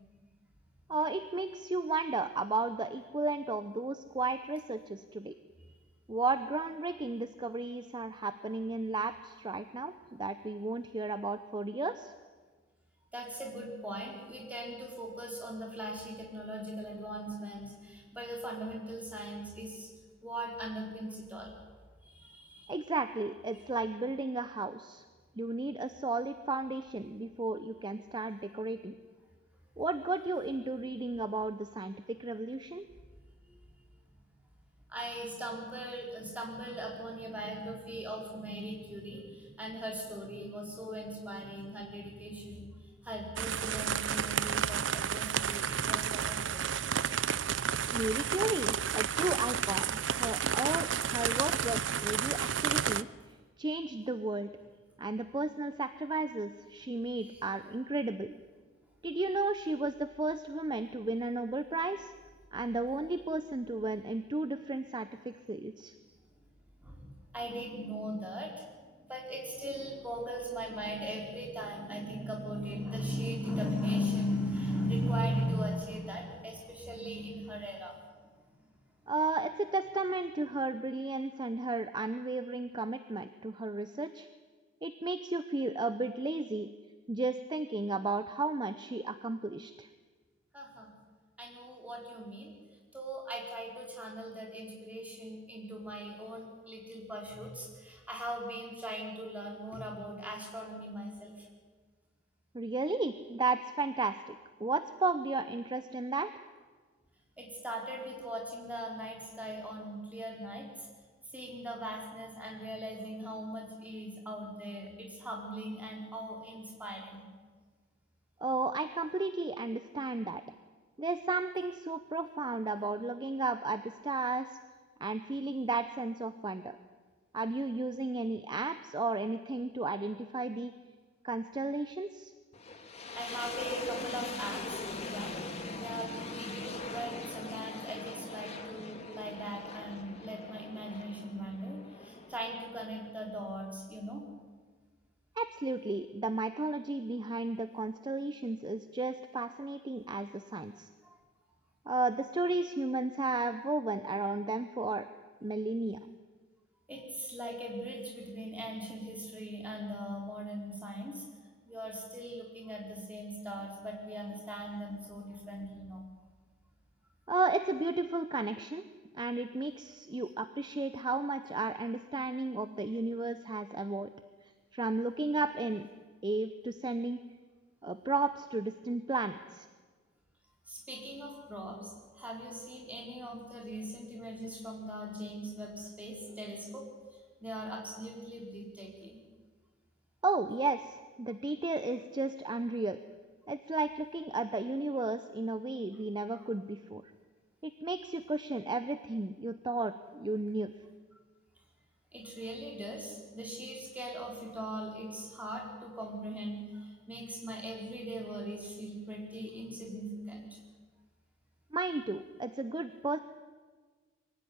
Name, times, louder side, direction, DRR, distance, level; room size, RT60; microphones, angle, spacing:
voice 1, 0.9-5.4 6.1-12.1 22.7-25.0 25.4-28.9 29.8-32.8 47.9-54.5 55.0-58.3 59.0-62.1 62.5-65.9 79.1-84.3 84.8-86.7 87.1-89.9 102.5-106.3 118.4-120.4 121.0-124.6 125.0-126.8 127.3-130.7 131.2-132.3 145.4-150.9 151.9-155.0 155.4-156.0 167.3-168.9 169.1-174.1 174.4-175.9 176.2-177.2 177.8-179.7 190.2-193.0 193.5-197.1 197.8-200.7 211.7-213.2, right 3 dB, 25° right, 12 dB, 0.7 m, -34 dB
voice 2, 13.1-19.9 20.2-21.5 22.0-22.7 33.5-33.6 34.9-46.7 57.3-57.4 66.8-68.7 68.9-78.0 90.5-90.9 91.4-92.5 92.9-101.5 107.4-110.9 111.3-117.2 133.1-134.6 135.1-135.4 135.8-144.2 151.0-151.1 156.9-161.3 161.6-166.0 180.7-186.9 187.4-189.2 202.1-210.6, equal, 10° right, 0 dB, 4.7 m, -39 dB
sound 1, 43.4-53.0, right 8 dB, 70° right, 0.6 m, -31 dB
sound 2, 132.5-143.5, left 3 dB, 35° left, 1.9 m, -42 dB
23.5 x 15.5 x 9.7 m, 1.4 s
head